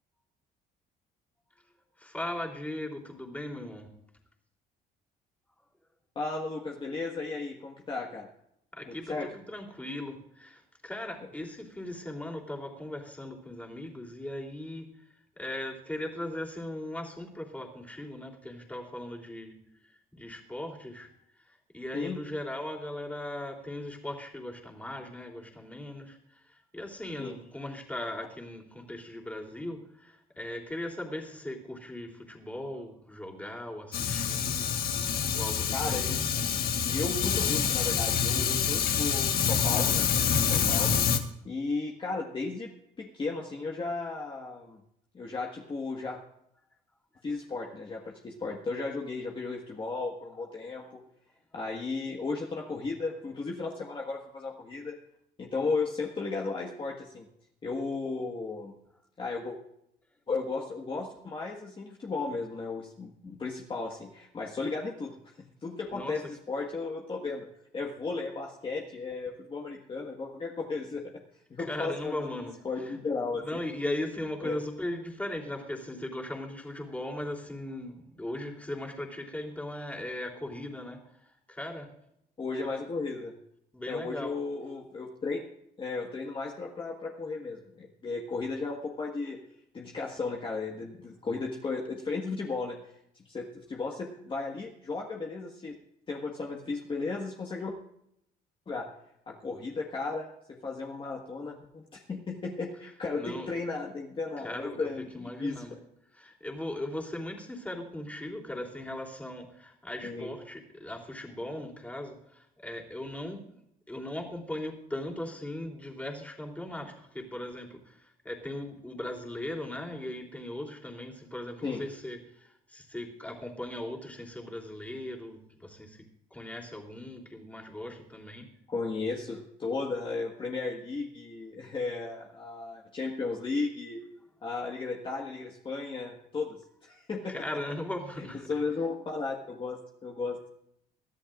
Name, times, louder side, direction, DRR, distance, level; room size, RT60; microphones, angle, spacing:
voice 1, 2.0-3.9 8.7-14.9 15.4-19.6 20.1-21.1 21.7-34.7 35.3-36.0 36.4-36.5 65.9-66.2 71.6-73.0 73.3-81.0 81.5-81.9 82.7-82.8 83.7-84.3 103.1-103.5 104.4-104.9 105.1-105.8 106.1-126.0 126.3-128.5 137.3-138.5, left 1 dB, 10° left, 0 dB, 3.3 m, -38 dB
voice 2, 6.1-8.3 8.8-9.3 21.9-22.2 27.2-27.4 35.7-36.4 36.8-41.0 41.4-42.7 43.0-44.8 45.1-46.2 47.2-51.0 51.5-55.0 55.4-57.3 57.6-58.7 59.2-59.6 60.3-67.5 67.7-71.2 71.5-72.3 72.6-73.5 74.4-74.6 82.4-83.3 83.9-85.4 85.8-89.4 89.7-92.8 93.1-95.8 96.1-97.7 98.7-98.9 99.3-105.8 110.0-110.3 121.6-121.8 128.7-134.0 134.4-137.3 138.2-140.4, left 3 dB, 30° left, -1 dB, 1.6 m, -35 dB
Fire, 33.9-41.2, left 7 dB, 65° left, 1.5 m, -27 dB
22.5 x 13.5 x 2.5 m, 0.76 s
cardioid pair, 110°, 17 cm